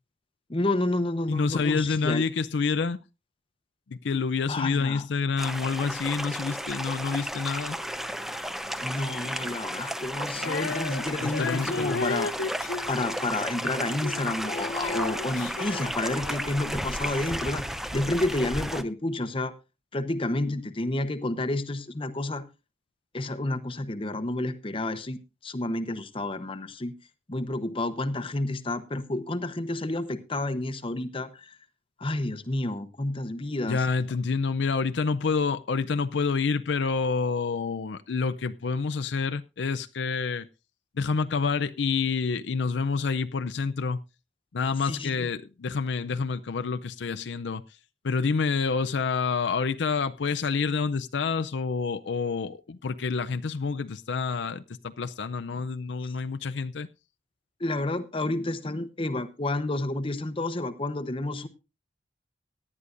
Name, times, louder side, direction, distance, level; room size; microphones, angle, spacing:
voice 1, 0.5-2.2 4.5-5.0 8.8-12.3 12.9-19.5 19.9-22.4 23.1-26.9 27.3-31.6 32.0-33.9 44.8-45.3 56.0-56.1 57.6-61.5, left 2 dB, 30° left, 0.9 m, -30 dB
voice 2, 1.3-3.0 3.9-7.8 11.2-12.1 33.7-40.5 41.0-44.0 44.5-47.6 48.0-56.9, left 5 dB, 70° left, 0.5 m, -28 dB
sound 1, 5.4-18.8, equal, ahead, 0.7 m, -33 dB
Female singing, 10.3-16.7 17.4-17.5, left 4 dB, 90° left, 0.9 m, -34 dB
18.0 x 11.0 x 2.6 m
head